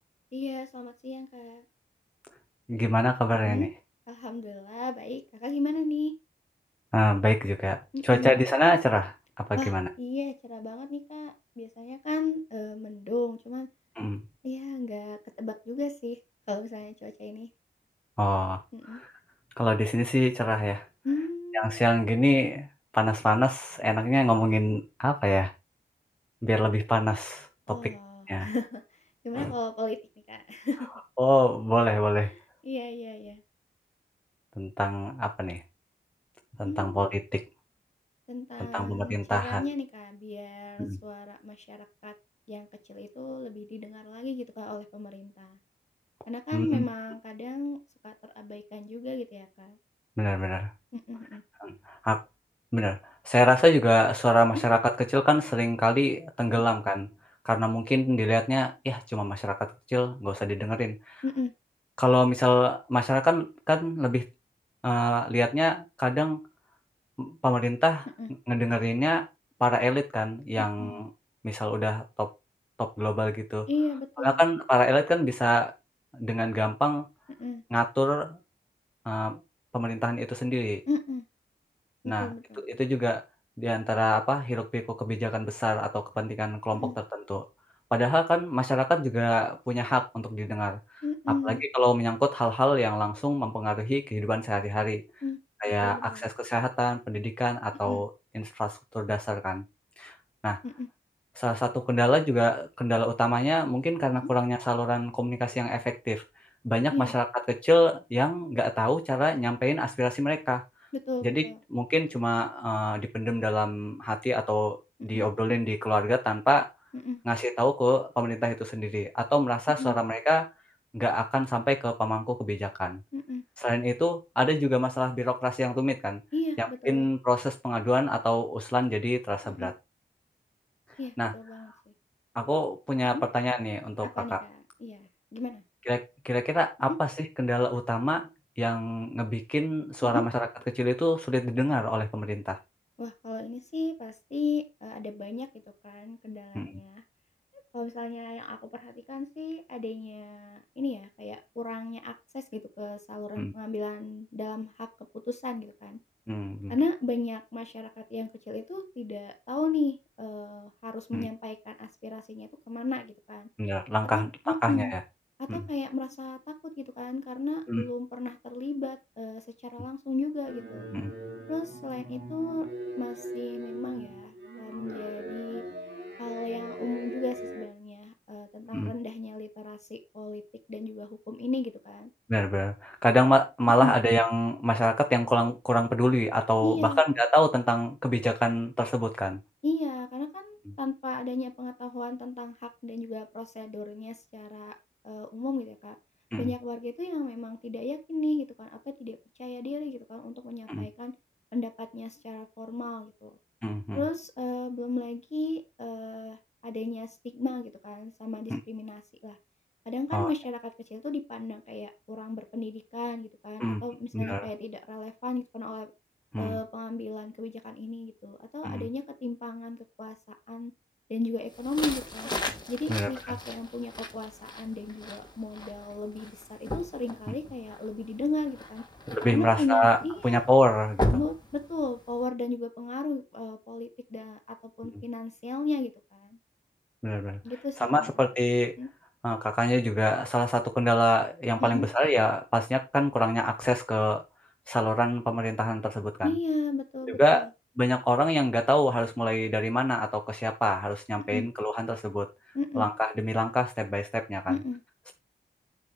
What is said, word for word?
Iya, selamat siang, Kak. Gimana kabarnya Mhm, nih? alhamdulillah baik, Kakak gimana nih? Eee, baik juga. Cuaca di Mhm. sana cerah apa Ah, gimana? iya cerah banget nih, Kak. Biasanya kan, eee, mendung, cuman Mhm. ya nggak ketebak juga sih kalau misalnya cuaca ini. Oh, Mhm. kalau di sini sih cerah ya. Mmm, Siang-siang gini panas-panas enaknya ngomongin apa ya, biar lebih panas oh. topiknya? Gimana kalau politik nih, Kak? Oh, boleh boleh. Iya iya iya. Tentang apa nih? Tentang Mmm, politik, tentang tentang pemerintahan. caranya nih, Kak, biar Mhm. suara masyarakat yang kecil itu lebih didengar lagi gitu, Kak, oleh pemerintah. Karena kan Mmm, memang kadang suka terabaikan juga gitu ya, Kak. benar benar. Mhm mhm. Mhm, ak bener. Saya rasa juga suara Mhm? masyarakat kecil kan seringkali Mhm? tenggelam kan, karena mungkin dilihatnya, "Yah cuma masyarakat kecil, nggak usah didengerin." Mhm. Kalau misal masyarakat kan lebih, eee, lihatnya kadang, m pemerintah Mhm. ngedengerinnya para elit kan, yang Mhm. misal udah top top global gitu. Iya Padahal betul. kan para elit kan bisa dengan gampang Mhm. ngatur, eee, pemerintahan itu sendiri. Mhm. Nah, Betul itu betul. itu juga di antara apa, hiruk-pikuk kebijakan besar atau kepentingan kelompok Mhm. tertentu. Padahal kan masyarakat juga punya hak untuk didengar, Mhm. apalagi kalau menyangkut hal-hal yang langsung mempengaruhi kehidupan sehari-hari, Mmm, kayak betul betul. akses kesehatan, pendidikan, Mhm. atau infrastruktur dasar kan. Nah, Mhm. salah satu kendala juga kendala utamanya mungkin karena Mhm. kurangnya saluran komunikasi yang efektif. Banyak Iya, masyarakat kecil yang nggak tahu cara nyampein aspirasi mereka. betul Jadi betul. mungkin cuma, eee, dipendem dalam hati atau Mhm. diobrolin di keluarga tanpa Mhm. ngasih tahu ke pemerintah itu sendiri, atau merasa Mhm. suara mereka nggak akan sampai ke pemangku kebijakan. Mhm. Selain itu, ada juga masalah birokrasi yang rumit kan, Iya yang betul. bikin proses pengaduan atau usulan jadi terasa Mhm. berat. Iya Nah, betul banget sih. aku punya Mhm. pertanyaan nih untuk Apa nih, Kakak. Kak? Iya, gimana? Kira kira-kira Mhm. apa sih kendala utama yang ngebikin suara Mhm. masyarakat kecil itu sulit didengar oleh pemerintah? Wah, kalau ini sih pasti, eee, ada banyak gitu kan Mhm. kendalanya. Kalau misalnya yang aku perhatikan sih adanya ini ya, kayak kurangnya akses gitu ke saluran Mhm, pengambilan dalam hak keputusan gitu kan. mmm, mhm, Karena banyak masyarakat yang kecil itu tidak tahu nih, eee, harus mhm, menyampaikan aspirasinya itu kemana gitu kan. bener, langkah Atau langkahnya mhm, ya? atau Mhm, kayak merasa takut gitu kan karena mhm, belum pernah terlibat, eee, secara langsung juga gitu. mhm, Terus selain itu masih memang ya, eee, menjadi hal yang umum juga sih sebenarnya, eee, tentang mhm, rendahnya literasi politik dan juga hukum ini gitu kan. bener bener. Kadang ma malah Mhm, ada yang masyarakat yang kurang kurang peduli atau iya bahkan nggak tahu tentang kebijakan tersebut kan? iya, karena kan Mmm, tanpa adanya pengetahuan tentang hak dan juga prosedurnya secara, eee, umum gitu ya, Kak, mhm, banyak warga itu yang memang tidak yakin nih gitu kan, atau tidak percaya diri gitu kan untuk mhm, menyampaikan pendapatnya secara formal gitu. mhm mhm, Terus, eee, belum lagi, eee, adanya stigma gitu kan, sama mhm. diskriminasi lah. Kadang kan Oh, masyarakat kecil tuh dipandang kayak kurang berpendidikan gitu kan, mhm, atau misalnya bener, kayak tidak relevan gitu kan oleh, eee, mhm, pengambilan kebijakan ini gitu, atau mhm, adanya ketimpangan kekuasaan dan juga ekonomi gitu kan. Jadi bener pihak bener, yang punya kekuasaan dan juga modal lebih besar itu seringkali mhm, kayak lebih didengar gitu kan, lebih karena merasa punya punya iya. power gitu. Be betul, power dan juga pengaruh, eee, politik da ataupun Mhm. finansialnya gitu kan. Bener bener. Gitu sih Sama paling. seperti, Mhm. eee, Kakaknya juga salah satu kendala yang paling Mhm. besar ya pastinya kan kurangnya akses ke saluran pemerintahan tersebut kan. Iya, betul Juga betul. banyak orang yang nggak tahu harus mulai dari mana atau ke siapa harus Mhm. nyampein keluhan tersebut, Mhm. langkah demi langkah, step by step-nya kan. Mhm.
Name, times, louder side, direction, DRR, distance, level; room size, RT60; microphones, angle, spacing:
voice 1, 0.3-1.6 3.4-3.7 4.1-6.1 7.9-8.4 9.5-13.7 14.4-16.2 16.5-17.5 18.7-19.0 21.0-21.8 27.7-28.8 29.2-30.0 30.3-30.9 31.8-31.9 32.6-33.4 36.6-37.2 38.3-42.1 42.5-45.6 46.3-47.8 48.0-49.8 50.9-51.4 54.5-54.6 61.2-61.5 68.2-68.3 70.6-71.0 73.7-74.4 77.4-77.6 80.9-81.2 82.0-82.6 86.8-87.0 91.0-91.6 95.2-95.4 95.8-96.2 97.8-98.0 100.6-100.9 104.2-104.3 106.9-107.1 111.1-111.6 115.1-115.3 117.0-117.2 119.8-120.0 123.1-123.4 126.3-127.1 129.4-129.7 131.0-131.7 133.1-133.2 134.0-135.6 140.0-140.2 143.0-145.5 145.8-147.0 147.7-154.9 155.3-156.0 156.7-163.5 164.0-164.9 165.4-170.9 171.5-172.7 173.0-175.6 176.2-180.4 180.7-182.1 183.8-183.9 186.6-187.0 189.6-194.7 195.0-195.9 196.4-201.2 201.5-203.4 203.9-209.4 209.8-215.9 216.4-220.7 221.1-222.3 222.7-228.8 229.3-230.4 231.1-236.4 237.4-238.1 238.8-238.9 241.6-241.9 246.2-247.5 251.3-251.5 252.5-252.9 254.5-254.8, left 3 dB, 40° left, 6 dB, 1.7 m, -34 dB
voice 2, 2.7-3.7 6.9-9.9 14.0-14.2 18.2-19.1 19.6-20.9 21.5-22.7 22.9-25.5 26.4-27.8 28.3-28.5 29.3-29.5 31.2-32.3 34.6-35.6 36.6-37.4 38.7-39.6 40.8-41.0 46.5-46.8 50.2-50.7 51.6-52.2 52.7-54.8 55.1-57.1 57.4-61.2 62.0-64.2 64.8-66.4 67.2-68.1 68.5-69.3 69.6-71.1 71.4-72.3 72.8-73.7 74.2-75.7 76.1-77.1 77.7-78.4 79.0-79.4 79.7-80.8 82.0-82.3 82.6-83.2 83.6-86.8 87.1-87.4 87.9-91.0 91.4-95.0 95.6-98.1 98.3-99.6 100.0-100.2 100.4-100.6 101.4-106.2 106.6-107.2 107.6-110.6 111.2-111.4 111.7-116.7 117.3-120.5 120.9-123.0 123.6-126.2 126.6-129.7 131.2-131.3 132.3-134.4 135.9-138.3 138.6-140.5 140.7-142.6 146.5-146.7 153.4-153.5 156.3-156.7 161.1-161.3 163.6-165.0 165.5-165.6 167.7-167.8 170.9-171.1 178.7-178.9 182.3-189.4 196.3-196.5 200.7-200.9 203.6-204.0 208.5-208.6 210.1-210.3 213.6-213.8 214.1-214.5 216.3-216.6 218.6-218.9 222.9-223.3 229.1-230.0 230.2-231.0 237.0-237.4 237.8-238.7 239.2-244.2 244.7-246.3 247.2-247.5 247.8-252.3 252.8-254.5, left 1 dB, 5° left, 4 dB, 1.1 m, -26 dB
scream variable speed comb, 170.5-177.7, right 1 dB, 75° right, 3.9 m, -40 dB
sound 1, 221.5-232.2, left 1 dB, 25° left, 2.0 m, -36 dB
9.0 x 7.7 x 3.5 m, 0.23 s
wide cardioid pair, 85°, 18 cm